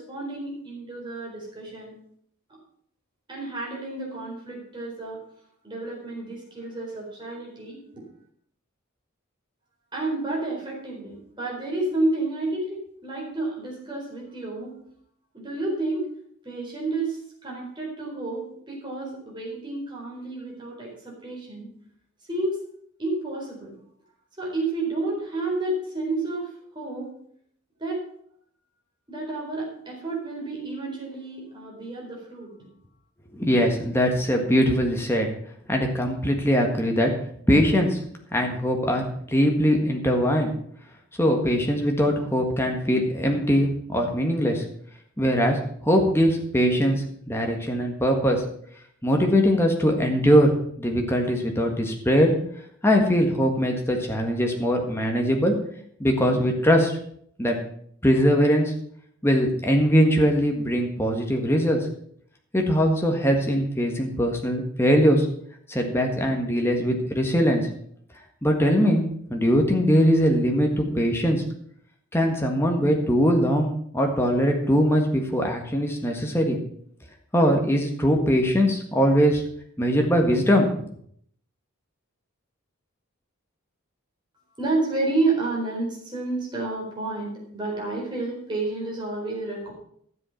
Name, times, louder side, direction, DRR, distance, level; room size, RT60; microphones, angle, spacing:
voice 1, 0.0-1.9 3.3-5.2 5.6-7.8 9.9-14.8 15.3-16.1 16.4-21.7 22.3-22.6 23.0-23.7 24.4-26.5 26.7-27.1 27.8-28.0 29.1-32.5 84.6-89.7, right 2 dB, 20° right, -3 dB, 4.2 m, -30 dB
voice 2, 33.3-35.3 35.7-37.1 37.5-38.0 38.3-39.0 39.3-40.5 41.2-44.6 45.2-45.6 45.8-48.4 49.0-52.3 52.8-55.5 56.0-56.9 57.4-57.6 58.0-58.7 59.2-61.8 62.5-65.2 65.7-67.7 68.4-69.0 69.3-71.4 72.1-76.6 77.3-79.4 79.8-80.7, equal, 10° left, 2 dB, 1.6 m, -21 dB
12.5 x 7.5 x 5.8 m, 0.65 s
head